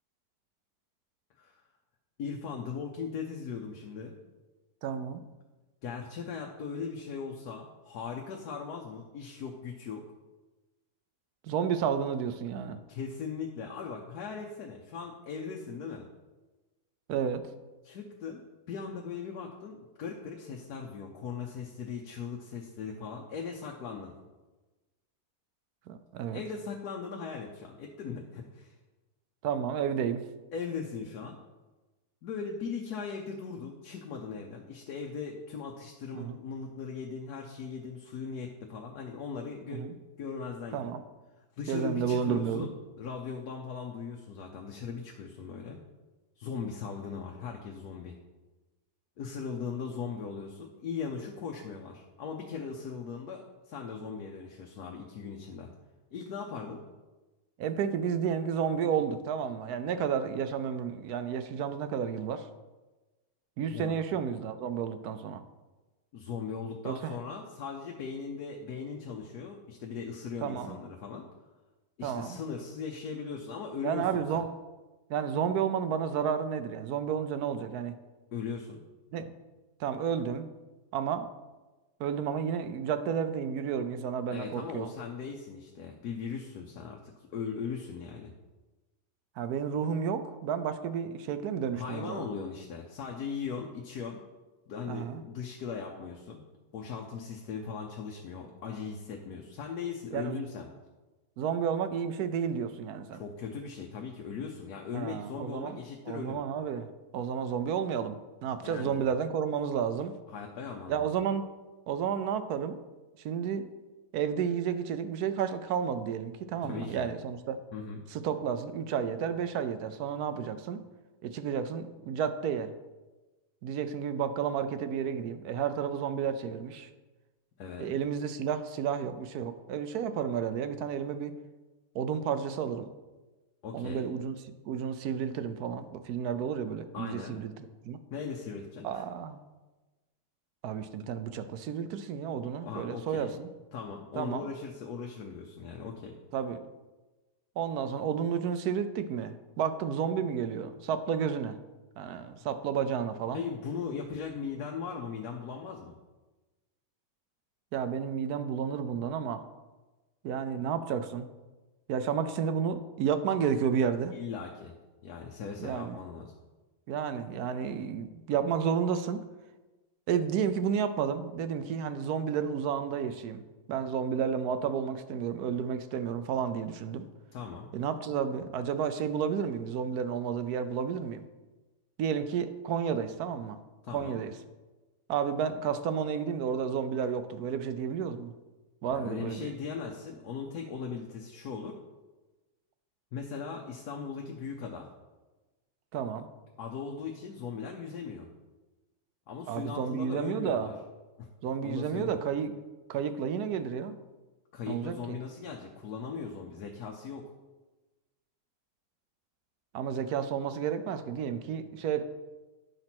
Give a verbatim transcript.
İrfan, The Walking Dead izliyordum şimdi. Tamam. Gerçek hayatta öyle bir şey olsa harika sarmaz mı? İş yok, güç yok. Zombi salgını diyorsun yani. Kesinlikle. Abi bak hayal etsene. Şu an evdesin değil mi? Evet. Çıktın. Bir anda böyle bir baktın. Garip garip sesler duyuyor. Korna sesleri, çığlık sesleri falan. Eve saklandın. Evde Evet. saklandığını hayal et şu an. Ettin mi? Tamam, evdeyim. Evdesin şu an. Böyle bir iki ay evde durdun. Çıkmadın evden. İşte evde tüm Hı hı. atıştırmalıkları yedin, her şeyi yedin, suyun yetti falan. Hani onları Hı hı. gö görmezden geldin. Tamam. Göz Dışarı bir önünde bulundurmuyorum. çıkıyorsun. Radyodan falan duyuyorsun zaten. Dışarı bir çıkıyorsun böyle. Zombi salgını var. Herkes zombi. Isırıldığında zombi oluyorsun. İyi yanı şu, koşmuyorlar. Ama bir kere ısırıldığında sen de zombiye dönüşüyorsun abi iki gün içinde. İlk ne yapardın? E peki biz diyelim ki zombi olduk, tamam mı? Yani ne kadar yaşam ömrüm, yani yaşayacağımız ne kadar yıl var? yüz sene Ya yaşıyor muyuz daha zombi olduktan sonra? zombi olduktan Yoksa sonra sadece beyninde beynin çalışıyor. İşte bir de ısırıyor insanları tamam. falan. İşte Tamam. sınırsız yaşayabiliyorsun ama Yani abi ölüyorsun. zom yani zombi olmanın bana zararı nedir yani? Zombi olunca ne olacak? Yani Ölüyorsun. ne? Tamam, öldüm ama öldüm ama yine caddelerdeyim, yürüyorum, insanlar benden Evet ama o korkuyor. sen değilsin işte. Bir virüssün sen artık. Öl ölüsün yani. Ha, benim ruhum yok. Ben başka bir şekle mi dönüştüm o Hayvan zaman? oluyorsun işte. Sadece yiyorsun, içiyorsun. Hani Aha. dışkı da yapmıyorsun. Boşaltım sistemi falan çalışmıyor. Acı hissetmiyorsun. Sen değilsin, öldün Yani sen. zombi olmak iyi bir şey değil diyorsun yani sen. Çok kötü bir şey. Tabii ki ölüyorsun. Yani ölmek, Ha, o zombi olmak zaman eşittir o zaman ölüm. abi o zaman zombi olmayalım. Ne yapacağız? Yani Zombilerden korunmamız lazım. hayatta kalman Ya o lazım. zaman o zaman ne yaparım? Şimdi evde yiyecek içecek bir şey kaç kalmadı diyelim ki, tamam Tabii mı? Yani ki. sonuçta Hı hı. stoklarsın, üç ay yeter, beş ay yeter. Sonra ne yapacaksın? E çıkacaksın caddeye. Diyeceksin ki bir bakkala, markete, bir yere gideyim. E her tarafı zombiler çevirmiş. E, Evet. elimizde silah silah yok, bir şey yok. E bir şey yaparım herhalde ya. Bir tane elime bir odun parçası alırım. Onun böyle Okey. ucunu, ucunu sivriltirim falan. Bu filmlerde olur ya, böyle iyice Aynen. sivriltirim ucunu. Neyle sivrileceksin? Aa, abi işte bir tane bıçakla sivriltirsin ya odunu. Aa, Böyle okey. soyarsın. Tamam. Onunla Tamam. uğraşırsa uğraşırım diyorsun yani. Okey. Tabii. Ondan sonra odunun ucunu sivrilttik mi? Baktım zombi mi geliyor? Sapla gözüne. Yani sapla bacağına falan. Peki bunu yapacak miden var mı? Miden bulanmaz mı? Ya benim midem bulanır bundan ama yani ne yapacaksın? Yaşamak için de bunu yapman gerekiyor bir yerde. İlla ki. Yani seve seve Yani yapman lazım. yani yani yapmak zorundasın. E, diyelim ki bunu yapmadım. Dedim ki hani zombilerin uzağında yaşayayım. Ben zombilerle muhatap olmak istemiyorum, öldürmek istemiyorum falan diye düşündüm. E, ne Tamam. yapacağız abi? Acaba şey bulabilir miyim? Zombilerin olmadığı bir yer bulabilir miyim? Diyelim ki Konya'dayız, tamam mı? Konya'dayız. Tamam. Abi ben Kastamonu'ya gideyim de orada zombiler yoktur. Böyle bir şey diyebiliyoruz mu? Var Ya mıdır öyle bir böyle bir şey şey? diyemezsin. Onun tek olabilitesi şu olur. Mesela İstanbul'daki Büyükada. Tamam. Ada olduğu için zombiler yüzemiyor. Ama suyun Abi zombi altında da yüzemiyor ölmüyorlar. da zombi Onu da yüzemiyor da söyleyeyim. kayık kayıkla yine gelir ya. Ne Kayıkla olacak zombi ki? nasıl gelecek? Kullanamıyor zombi. Zekası yok. Ama zekası olması gerekmez ki. Diyelim ki şey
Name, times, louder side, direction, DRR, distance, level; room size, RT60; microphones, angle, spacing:
voice 1, 2.2-4.2 5.8-10.0 12.9-16.1 17.8-24.1 26.3-28.7 30.5-31.4 32.2-40.9 41.5-45.8 46.3-48.2 49.2-55.7 56.1-56.8 63.7-64.0 66.1-71.2 72.0-74.4 78.3-78.8 84.3-88.3 91.7-94.2 94.7-96.4 96.7-100.7 103.1-106.4 108.6-109.1 110.3-111.1 116.6-117.1 117.7-118.0 127.6-127.9 133.6-134.1 136.9-137.4 138.1-139.0 142.6-143.3 143.7-146.2 153.3-155.9 164.1-164.7 165.0-166.3 177.3-177.7 183.8-184.2 188.9-191.8 193.1-194.9 196.6-198.3 199.3-200.7 201.2-201.3 201.6-202.2 204.5-207.2, left 6 dB, 80° left, 1 dB, 1.3 m, -39 dB
voice 2, 4.8-5.2 11.4-12.8 17.1-17.5 25.9-26.4 29.4-30.2 36.1-36.4 39.7-39.9 40.7-41.0 41.7-42.7 57.6-62.5 63.6-65.4 66.8-67.1 70.4-70.8 72.0-72.4 73.8-74.5 75.1-78.0 79.1-79.3 79.8-80.5 80.9-81.3 82.0-84.9 89.4-92.2 94.9-95.2 100.1-100.5 101.4-103.2 104.9-105.8 106.1-110.1 110.9-111.5 111.9-112.8 113.2-113.7 114.1-117.6 118.1-120.8 121.2-122.7 123.6-126.9 127.8-131.4 131.9-132.9 133.7-134.3 134.7-137.5 137.8-138.0 138.8-139.4 140.6-143.5 144.2-144.5 146.3-146.6 147.6-151.6 152.0-153.4 157.7-159.4 160.2-161.3 161.9-164.1 165.6-166.0 166.9-169.2 170.1-173.4 173.7-177.1 177.7-181.2 182.0-183.6 183.9-184.3 185.1-188.3 188.8-189.5 195.9-196.3 199.5-200.7 201.4-202.6 202.9-204.0 204.7-205.2 209.7-212.0, right 7 dB, 80° right, 10 dB, 1.1 m, -31 dB
9.7 x 4.3 x 6.0 m, 1.2 s
omnidirectional pair, 1.6 m